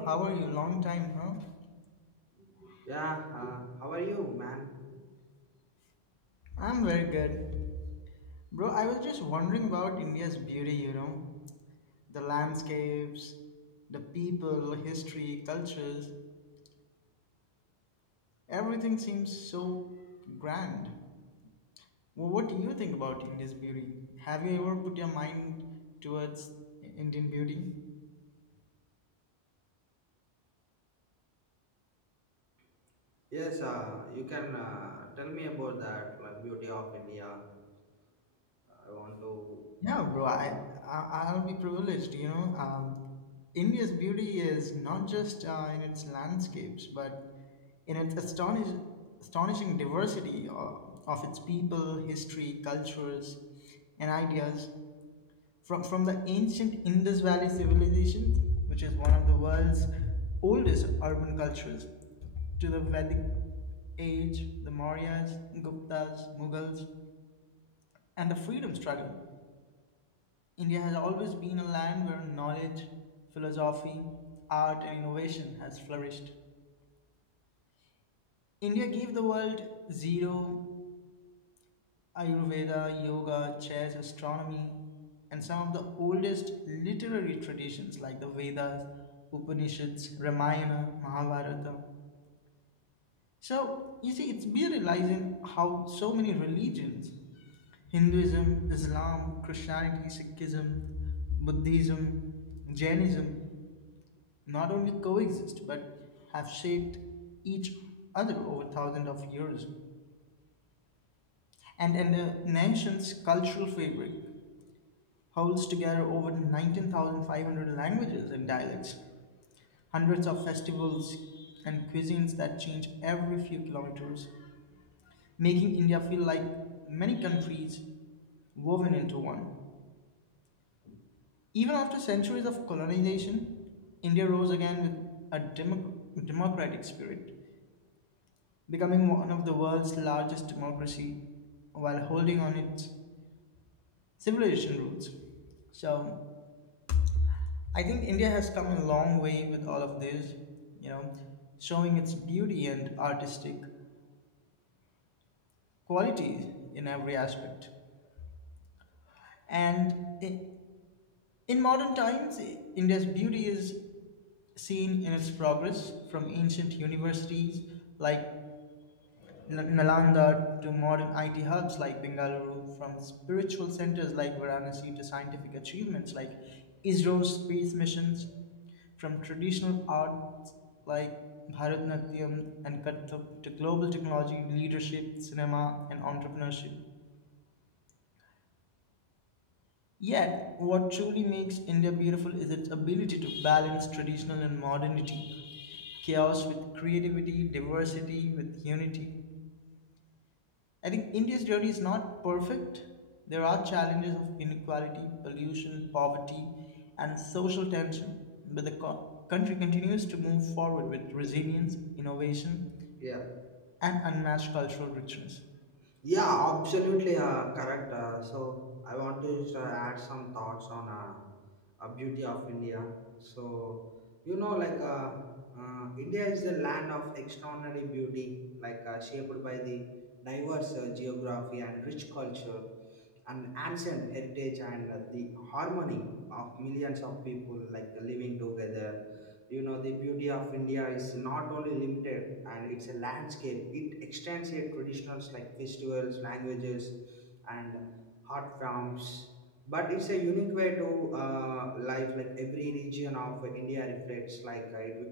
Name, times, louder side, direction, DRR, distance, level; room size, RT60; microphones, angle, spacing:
voice 1, 0.0-1.4 6.6-7.6 8.5-11.2 12.1-13.3 13.9-16.1 18.5-19.8 20.3-20.9 22.2-25.6 26.0-26.5 26.8-27.7 39.8-43.0 43.5-47.2 47.9-48.8 49.3-50.8 51.1-53.3 53.7-54.7 55.7-60.1 60.4-61.8 62.6-63.2 64.0-66.8 68.2-69.1 70.6-72.9 73.4-74.1 74.5-76.2 78.6-80.6 82.1-84.8 85.3-88.8 89.3-91.8 93.4-97.1 97.4-97.5 97.9-100.8 101.3-102.2 102.6-103.4 104.5-105.8 106.3-106.9 107.4-107.7 108.1-109.7 111.6-114.2 115.4-119.0 119.9-124.5 125.4-126.5 126.9-127.8 128.6-129.5 130.9-131.0 131.5-133.5 134.0-135.0 135.3-135.9 136.2-137.2 138.7-141.1 141.7-142.9 144.2-145.1 145.7-146.1 146.9-147.0 147.3-147.5 147.7-150.3 150.8-151.1 151.6-153.6 155.9-156.5 156.7-157.5 159.2-159.9 160.2-160.4 161.5-163.7 164.6-167.6 168.0-168.3 169.2-178.4 179.0-180.2 180.9-181.1 181.5-186.7 190.0-199.2 200.8-202.9 203.3-206.5 207.0-208.1 208.4-209.0 209.3-212.6 213.8-215.4, left 5 dB, 45° left, 6 dB, 0.8 m, -31 dB
voice 2, 2.6-4.6 33.3-37.4 38.7-39.6 40.1-40.2 210.8-210.9 213.0-213.2 216.0-221.2 221.8-222.9 223.2-223.8 224.2-225.2 225.5-228.3 228.6-229.8 230.2-232.6 233.2-239.0 239.5-243.8 244.1-247.8 248.2-249.3 249.7-255.0, right 1 dB, 50° right, 1 dB, 1.5 m, -35 dB
9.2 x 6.7 x 4.8 m, 1.5 s
omnidirectional pair, 1.1 m